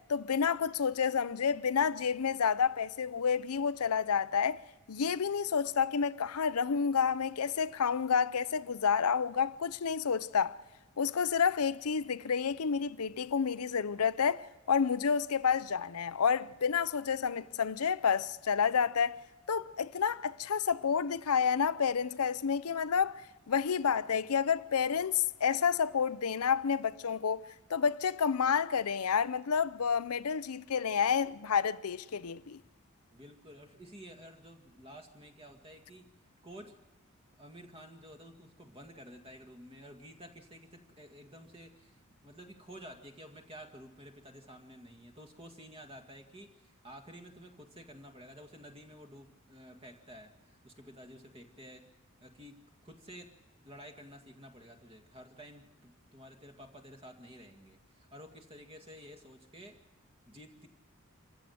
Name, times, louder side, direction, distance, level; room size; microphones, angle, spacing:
voice 1, 0.1-4.6 4.9-10.6 11.0-19.2 19.5-23.2 23.5-27.4 27.7-32.6, left 6 dB, 90° left, 0.6 m, -29 dB
voice 2, 33.1-36.1 36.4-36.8 37.4-51.9 52.2-53.4 53.6-59.8 60.3-60.7, equal, 25° right, 2.0 m, -52 dB
26.5 x 15.5 x 7.9 m
head